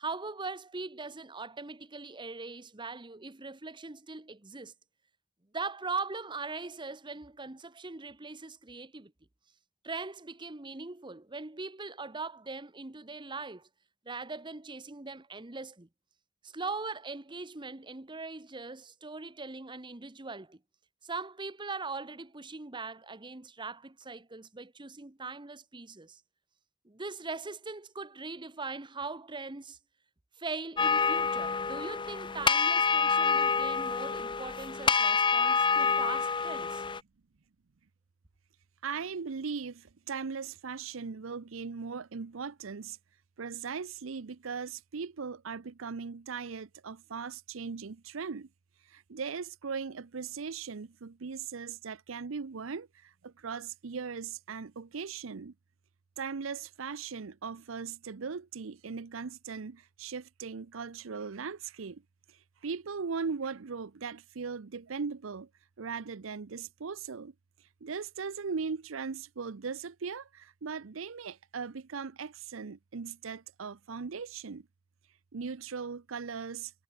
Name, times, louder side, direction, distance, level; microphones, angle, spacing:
voice 1, 0.0-4.7 5.5-9.1 9.8-13.7 14.0-15.9 16.4-20.6 21.0-26.2 26.8-29.8 30.4-36.8, right 3 dB, 25° right, 1.1 m, -40 dB
sound 1, 30.8-37.0, left 5 dB, 25° left, 0.7 m, -27 dB
voice 2, 38.8-43.0 43.4-48.5 48.9-55.5 56.2-62.0 62.3-65.5 65.8-67.3 67.8-74.7 75.3-76.7, right 5 dB, 80° right, 0.6 m, -39 dB
head